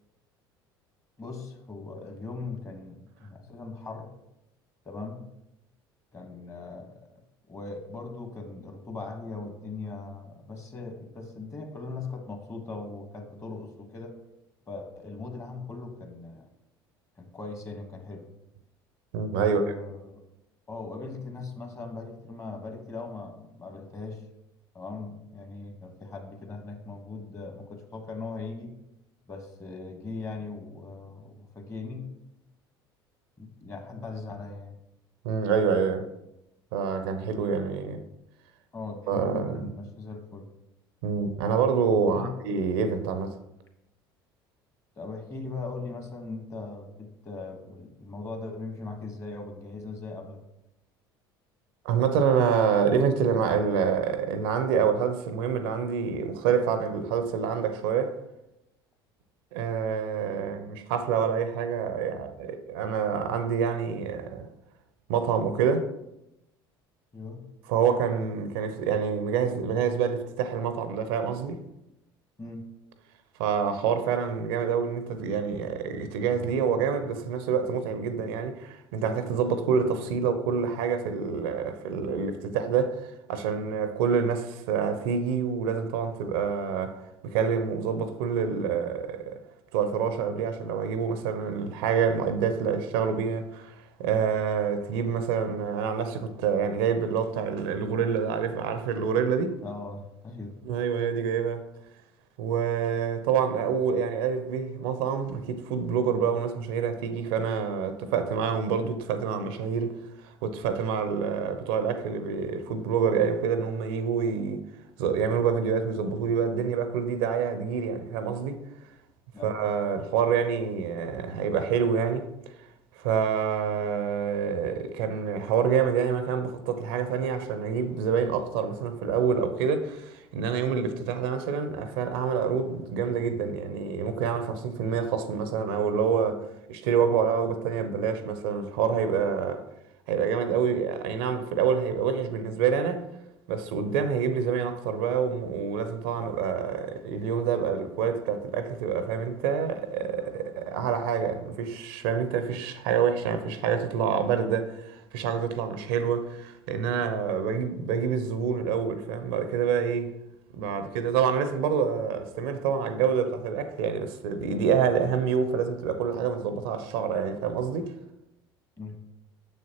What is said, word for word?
بص، هو اليوم كان كان اساسا حر. تمام. كان آه، وبرضه كان الرطوبة عالية والدنيا، بس بس الدنيا كل الناس كانت مبسوطة وكانت بترقص وكده. فالمود العام كله كان كان كويس يعني، وكان حلو. و ايوه ايوه. اه وقابلت ناس مثلا بقالي كتير ما بقالي كتير أوي ما ما قابلتهاش. تمام. يعني كان في حد كده هناك موجود، آه، ما كنتش متوقع إن هو هيجي، بس آه، جه يعني و- آه، وفاجئني. يعني حد عزيز عليا يعني. مم، ايوه ايوه. آه كان حلو يعني. اه اليوم آه. كان ماشي زي الفل. مم. انا برضو عندي ايفنت مثلا. طب احكي لي بقى، قول لي مثلا انت بت... الموضوع ده بيمشي معاك ازاي، او بتجهز له ازاي قبل؟ عامة أنا الإيفنت اللي, مع اللي عندي أو الهدف المهم اللي عندي مختلف عن الهدف اللي عندك شوية. آه، مش حفلة ولا أي حاجة يعني. أنا عندي يعني آه، مطعم وكده. ايوه. فهو كان كان يعني مجهز مجهز بقى لافتتاح المطعم ده، فاهم قصدي؟ امم. فحوار فعلا جامد أوي إن أنت يعني تجهز ليه. هو جامد بس في نفس الوقت متعب جدا يعني. أنت محتاج تظبط كل تفصيلة وكل حاجة في ال في ال الافتتاح ده، عشان كل الناس هتيجي. ولازم طبعا تبقى مكلم ومظبط كل ال- بتوع الفراشة قبليه، عشان لو هيجيبوا مثلا الحاجة المعدات اللي هيشتغلوا بيها. آه تجيب مثلا، أنا عن نفسي كنت يعني جايب اللي هو بتاع الغوريلا ده. عارف عارف الغوريلا دي؟ اه ايوه. ايوه هي دي جايبها. وطبعا اول يعني الف ب مطعم، اكيد فود بلوجر بقى وناس مشاهير هتيجي. فانا اتفقت معاهم برضو، اتفقت مع المشاهير واتفقت مع ال- بتوع الاكل اللي بي- الفود بلوجر يعني كده، ان هم يجوا ي- يعملوا بقى فيديوهات ويظبطوا لي بقى الدنيا بقى. كل دي دعايه هتجيلي يعني، فاهم قصدي؟ اه فالحوار يعني آه، هيبقى حلو يعني. فكان حوار جامد يعني. ما كان بخطط لحاجة تانية عشان أجيب زباين أكتر مثلا في الأول أو كده. إن أنا يوم الافتتاح ده مثلا أفعل- أعمل عروض جامدة جدا يعني. ممكن أعمل خمسين في المية خصم مثلا، أو اللي هو اشتري وجبة ولا وجبة تانية ببلاش مثلا. الحوار هيبقى هيبقى جامد قوي. أي نعم في الأول هيبقى وحش بالنسبة لي أنا، بس قدام هيجيب لي زباين أكتر بقى. و- ولازم طبعا يبقى اليوم ده يبقى الكواليتي بتاعت الأكل تبقى، فاهم أنت؟ آه، أعلى حاجة. مفيش، فاهم أنت؟ مفيش حاجة وحشة، مفيش حاجة تطلع باردة، مفيش حاجة تطلع مش حلوة. لأن أنا بجيب بجيب الزبون الأول، فاهم؟ بعد كده بقى إيه؟ بعد كده طبعا لازم برضه استمر طبعا على الجودة بتاعت الأكل يعني. بس دي, دي أهم أهم يوم، فلازم تبقى كل حاجة متظبطة على الشعر يعني، فاهم قصدي؟ مم.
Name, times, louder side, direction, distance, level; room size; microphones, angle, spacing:
voice 1, 1.2-4.1 4.8-5.3 6.1-6.9 7.5-14.1 14.7-16.5 17.2-18.3 19.3-20.2 20.7-24.2 24.7-28.8 29.3-32.1 33.4-34.8 38.7-40.5 42.1-42.3 45.0-50.4 67.1-67.4 72.4-72.7 99.6-100.5 119.3-119.5 160.6-160.8 168.8-169.0, left 3 dB, 25° left, 1.3 m, -39 dB
voice 2, 19.1-19.7 35.2-36.0 36.7-38.0 39.1-39.7 41.0-43.3 51.8-58.1 59.5-64.5 65.1-65.9 67.7-71.6 73.4-89.4 89.7-93.7 94.0-99.6 100.6-101.6 102.4-109.9 110.2-114.6 115.0-118.6 119.4-122.3 123.0-136.4 136.7-139.6 140.1-143.0 143.5-160.1 160.5-167.9, right 6 dB, 70° right, 0.6 m, -27 dB
6.5 x 6.5 x 2.9 m
hypercardioid pair, 65°, 12 cm